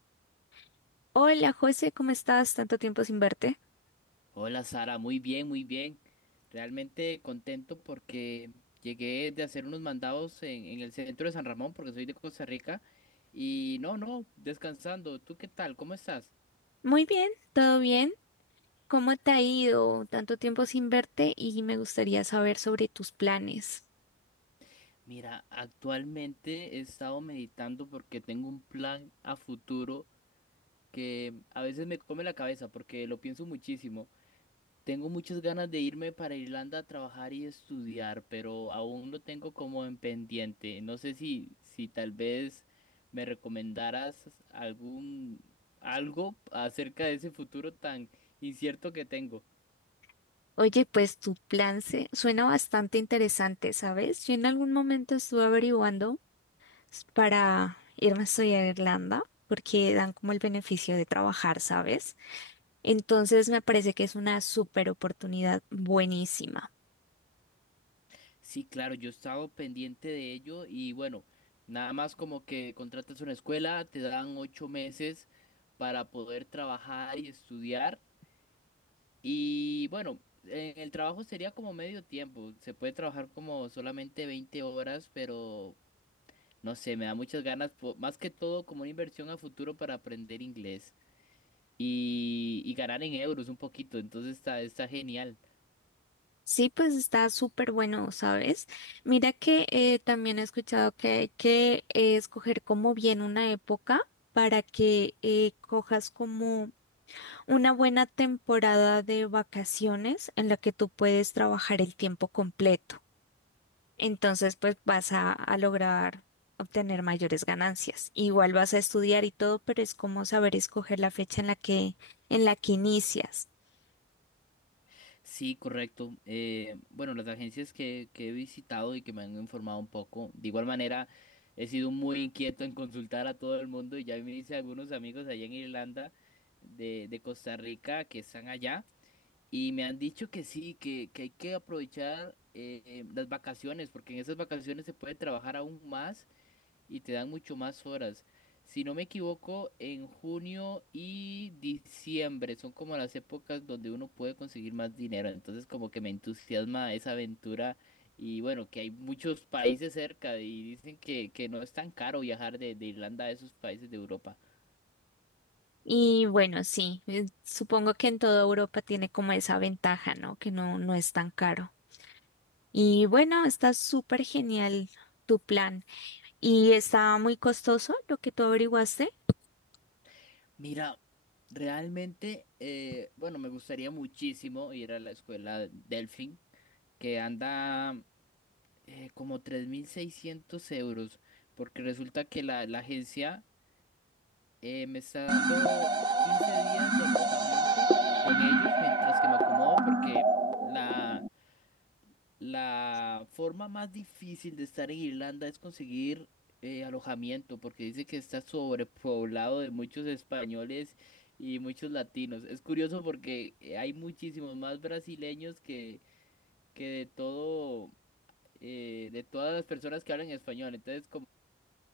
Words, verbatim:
Hola José, ¿cómo estás? Tanto tiempo sin verte. Hola Sara, muy bien, muy bien. Realmente contento porque llegué de hacer unos mandados en, en el centro de San Ramón porque soy de Costa Rica y no, no, descansando. ¿Tú qué tal? ¿Cómo estás? Muy bien, todo bien. ¿Cómo te ha ido? Tanto tiempo sin verte y me gustaría saber sobre tus planes. Mira, actualmente he estado meditando porque tengo un plan a futuro que a veces me come la cabeza porque lo pienso muchísimo. Tengo muchas ganas de irme para Irlanda a trabajar y estudiar, pero aún lo tengo como en pendiente. No sé si, si tal vez me recomendaras algún algo acerca de ese futuro tan incierto que tengo. Oye, pues tu plan se suena bastante interesante, ¿sabes? Yo en algún momento estuve averiguando s- para irme a estudiar a Irlanda porque dan como el beneficio de trabajar, ¿sabes? Entonces me parece que es una súper oportunidad buenísima. Sí, claro, yo he estado pendiente de ello y bueno, nada más como que contratas una escuela, te dan ocho meses para poder trabajar y estudiar. Y bueno, en el trabajo sería como medio tiempo. Se puede trabajar como solamente veinte horas, pero no sé, me da muchas ganas, po- más que todo como una inversión a futuro para aprender inglés y, y ganar en euros un poquito. Entonces está, está genial. Sí, pues está súper bueno, ¿sabes? Mira que eh, también he escuchado que hay que eh, escoger como bien una época para que eh, cojas como una buena temporada de vacaciones en la que tú puedes trabajar el tiempo completo. Entonces, pues vas a, a lograr obtener mayores ganancias. Igual vas a estudiar y todo, pero es como saber escoger la fecha en la que, en la que inicias. Sí, correcto. Eh, bueno, las agencias que, que he visitado y que me han informado un poco, de igual manera he sido muy inquieto en consultar a todo el mundo y ya me hice algunos amigos allá en Irlanda de, de Costa Rica que están allá. Y me han dicho que sí, que, que hay que aprovechar eh, eh, las vacaciones, porque en esas vacaciones se puede trabajar aún más y te dan mucho más horas. Si no me equivoco, en junio y diciembre son como las épocas donde uno puede conseguir más dinero. Entonces como que me entusiasma esa aventura y bueno, que hay muchos países cerca y dicen que, que no es tan caro viajar de, de Irlanda a esos países de Europa. Y bueno, sí, eh, supongo que en toda Europa tiene como esa ventaja, ¿no? Que no, no es tan caro. Y bueno, está súper genial tu plan. ¿Y está muy costoso lo que tú averiguaste? Mira, realmente, eh, bueno, me gustaría muchísimo ir a la escuela Delfín, que anda eh, como tres mil seiscientos euros, porque resulta que la, la agencia eh, me está dando quince días de alojamiento con ellos mientras que me acomodo, porque la, la forma más difícil de estar en Irlanda es conseguir eh, alojamiento, porque dice que está sobrepoblado de muchos españoles y muchos latinos. Es curioso porque eh, hay muchísimos más brasileños que, que de todo, eh, de todas las personas que hablan español. Entonces, como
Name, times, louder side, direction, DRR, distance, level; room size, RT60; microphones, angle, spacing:
voice 1, 1.1-3.6 16.8-18.1 18.9-23.8 50.6-56.2 56.9-59.2 59.5-62.5 62.8-66.7 96.5-104.0 104.4-106.7 107.1-113.0 114.0-116.2 116.7-123.4 165.9-171.7 172.7-174.9 175.3-179.1, left 3 dB, 70° left, 1.0 m, -27 dB
voice 2, 4.3-6.0 6.5-8.5 8.8-12.8 13.3-16.3 24.6-30.0 30.9-34.1 34.9-42.6 43.1-44.2 44.5-45.4 45.8-48.1 48.4-49.4 68.1-71.2 71.7-75.2 75.8-78.0 79.2-80.2 80.4-85.7 86.6-90.9 91.8-95.4 124.9-136.1 136.6-138.8 139.5-146.2 146.9-148.2 148.7-164.4 180.0-181.0 181.5-186.6 187.0-188.0 188.9-193.4 194.6-195.9 196.2-197.9 198.2-200.3 200.6-201.2 202.4-206.3 206.6-216.0 216.8-217.9 218.6-221.2, left 2 dB, 45° left, 2.6 m, -38 dB
sound 1, 195.3-201.3, right 2 dB, 25° right, 1.5 m, -27 dB
open air
head